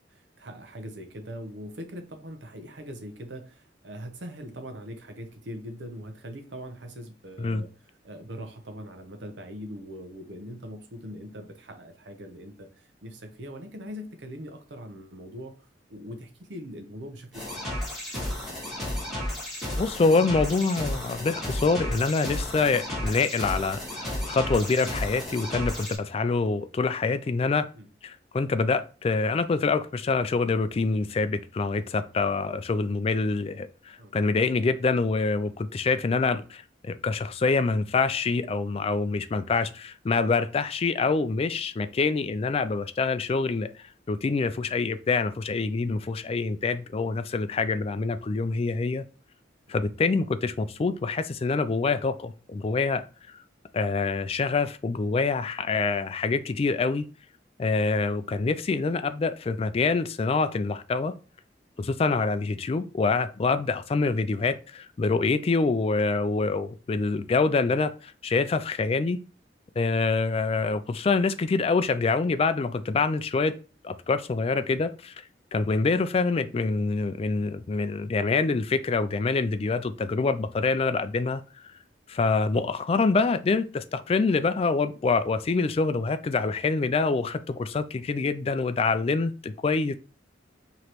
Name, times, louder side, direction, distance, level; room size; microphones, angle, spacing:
voice 1, 0.1-7.7 8.0-12.7 13.0-15.5 15.9-17.6 27.7-27.9 34.0-34.2 49.7-49.8, equal, 75° right, 0.8 m, -41 dB
sound 1, 17.3-25.9, left 1 dB, ahead, 2.3 m, -33 dB
voice 2, 19.7-27.7 28.0-43.7 44.1-49.0 49.7-53.0 53.7-57.1 57.6-61.1 61.8-69.2 69.8-73.6 73.8-75.1 75.5-81.4 82.1-89.9, left 4 dB, 30° left, 0.3 m, -26 dB
5.0 x 3.0 x 3.0 m
head